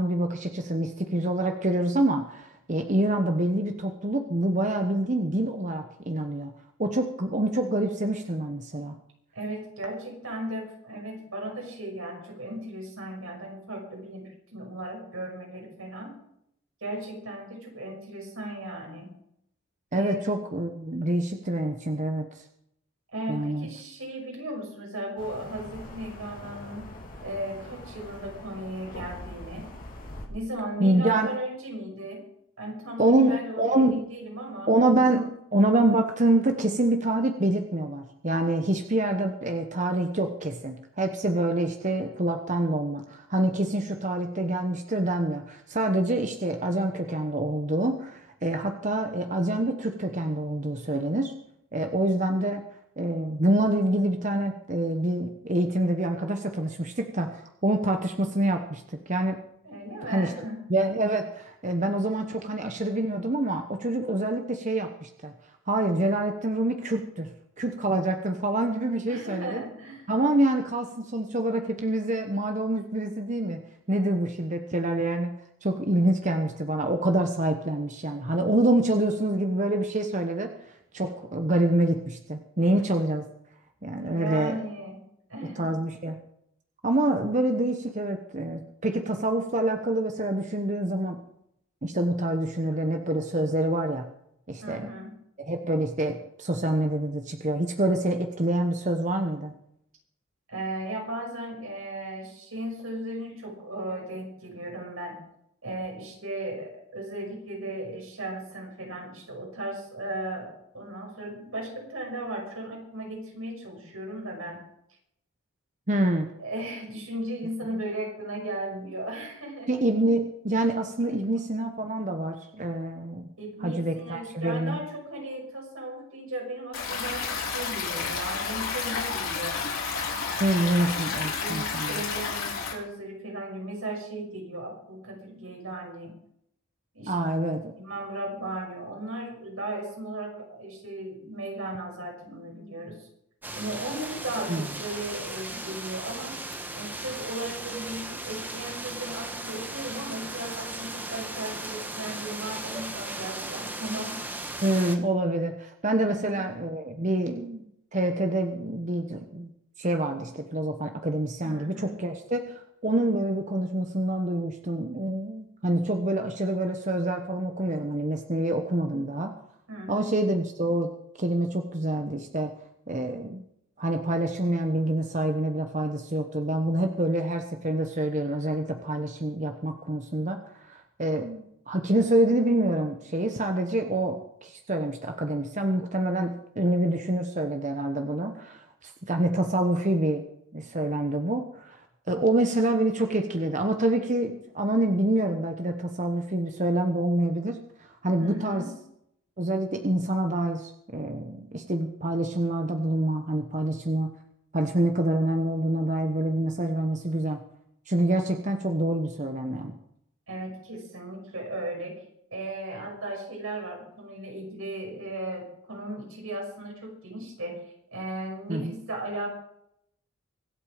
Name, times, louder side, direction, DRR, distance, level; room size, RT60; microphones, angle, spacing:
voice 1, 0.0-6.5 6.8-9.0 19.9-22.3 23.3-23.7 30.8-31.3 33.0-34.0 34.7-51.3 51.7-52.6 53.0-59.4 60.0-60.3 60.7-65.3 65.7-67.3 67.6-69.6 70.1-73.6 73.9-80.5 80.9-83.3 83.8-84.6 85.4-86.2 86.8-91.2 91.8-94.1 94.5-94.8 95.4-99.5 115.9-116.3 119.7-123.3 123.6-124.8 130.4-132.0 137.1-137.7 144.5-144.7 154.6-157.6 157.9-159.5 159.8-169.3 169.9-170.9 171.2-172.5 172.9-173.4 173.8-190.2 190.5-191.8 192.1-197.6 198.0-198.6 199.4-204.1 204.5-207.4 207.9-209.7 218.5-218.7, right 1 dB, 35° right, 5 dB, 1.1 m, -26 dB
voice 2, 9.3-16.2 16.8-19.1 19.9-20.2 23.1-26.9 27.2-29.7 30.3-32.2 32.6-34.7 59.6-60.6 69.1-70.1 83.9-85.0 85.3-85.8 94.6-95.2 100.5-105.2 105.6-114.6 116.4-119.7 121.0-121.2 123.4-129.7 130.6-130.7 131.4-136.2 136.9-137.1 137.7-143.1 143.6-146.4 146.7-154.3 156.0-156.4 161.4-162.0 169.7-170.2 198.2-198.7 210.3-212.0 212.3-217.6 217.9-219.3, right 1 dB, 85° right, 1 dB, 6.1 m, -36 dB
sound 1, 25.2-30.3, left 1 dB, 40° left, 3.0 m, -43 dB
Stream, 126.7-132.7, left 5 dB, 85° left, 4.7 m, -31 dB
sound 2, 143.4-155.0, right 2 dB, 10° right, 1.3 m, -37 dB
24.5 x 8.5 x 5.0 m, 0.74 s
head